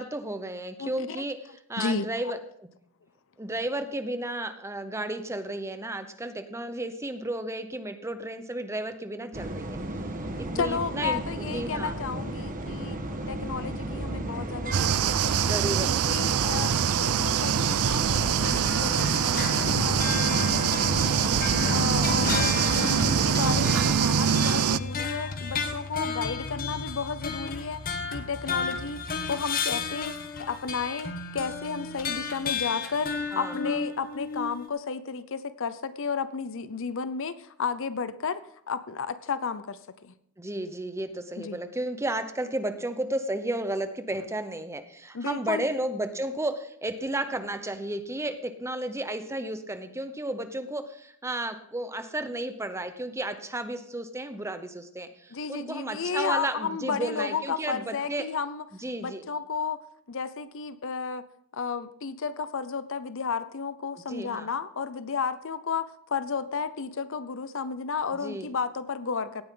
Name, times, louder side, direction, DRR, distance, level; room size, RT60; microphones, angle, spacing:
voice 1, 0.0-1.4 1.7-2.4 3.4-9.8 10.4-12.0 15.4-16.4 33.3-33.8 40.4-58.2 58.8-59.2 64.1-64.5 68.1-68.5, right 1 dB, 10° right, 9 dB, 0.9 m, -33 dB
voice 2, 0.8-1.2 1.8-2.4 10.5-13.0 13.3-15.4 15.8-21.3 21.7-27.8 28.1-29.0 29.3-38.4 38.7-40.1 41.4-41.6 45.1-45.6 55.3-58.6 59.0-59.8 60.1-61.3 61.5-69.4, left 5 dB, 60° left, 14 dB, 0.7 m, -33 dB
sound 1, 9.3-23.9, right 1 dB, 40° right, 1.4 m, -34 dB
sound 2, 14.7-24.8, right 8 dB, 70° right, 0.4 m, -24 dB
sound 3, 18.4-34.7, left 4 dB, 40° left, 1.3 m, -32 dB
17.5 x 9.5 x 3.9 m, 0.70 s
head